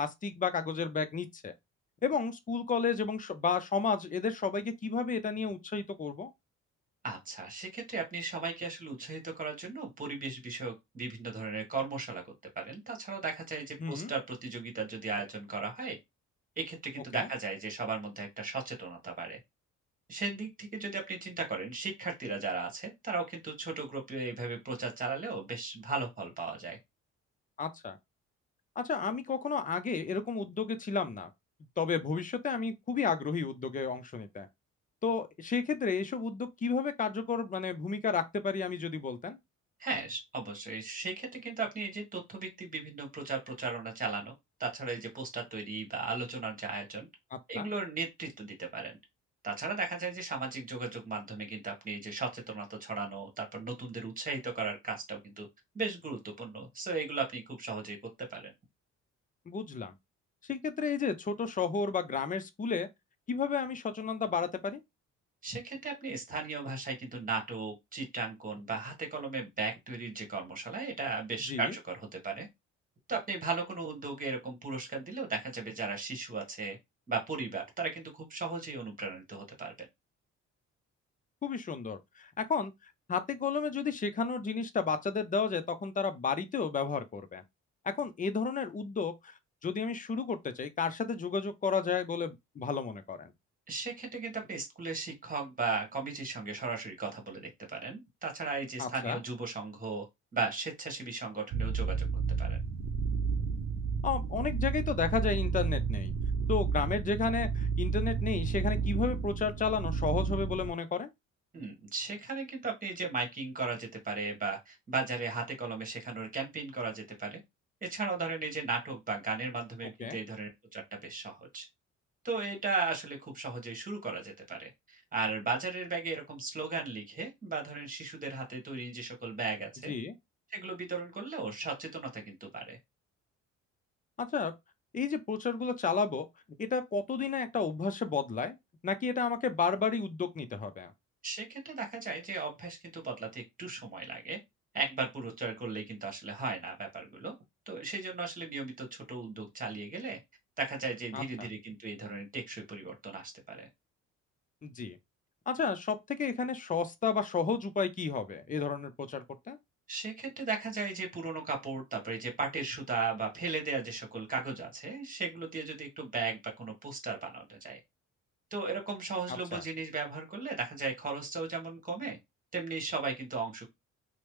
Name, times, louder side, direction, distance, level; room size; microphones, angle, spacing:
voice 1, 0.0-1.5 2.0-6.3 13.8-14.1 17.1-17.3 27.6-28.0 28.8-31.3 31.8-34.5 35.0-39.4 47.5-47.7 59.5-59.9 60.5-62.9 63.3-64.8 71.5-71.7 81.4-82.7 83.1-87.4 88.0-89.3 89.6-93.3 98.8-99.2 104.0-106.1 106.5-111.1 120.0-120.2 129.9-130.1 134.2-134.5 134.9-136.3 136.6-138.6 138.8-140.9 151.1-151.5 154.6-155.0 155.5-159.6 169.5-169.6, left 5 dB, 25° left, 0.5 m, -32 dB
voice 2, 7.0-12.2 12.6-16.0 16.6-19.4 20.1-26.8 39.8-44.3 44.6-47.1 47.5-49.0 49.4-55.5 55.7-58.0 58.3-58.5 65.4-72.5 73.1-76.8 77.1-79.7 93.7-100.0 100.3-102.0 102.4-102.6 111.5-117.4 117.8-121.7 122.2-129.9 130.5-132.8 141.2-144.4 144.7-147.3 147.7-150.2 150.6-153.7 159.9-167.8 168.5-172.2 172.5-173.7, right 4 dB, 25° right, 1.3 m, -36 dB
sound 1, 101.5-110.7, right 5 dB, 55° right, 0.5 m, -32 dB
3.0 x 2.1 x 3.1 m
cardioid pair, 90°, 30 cm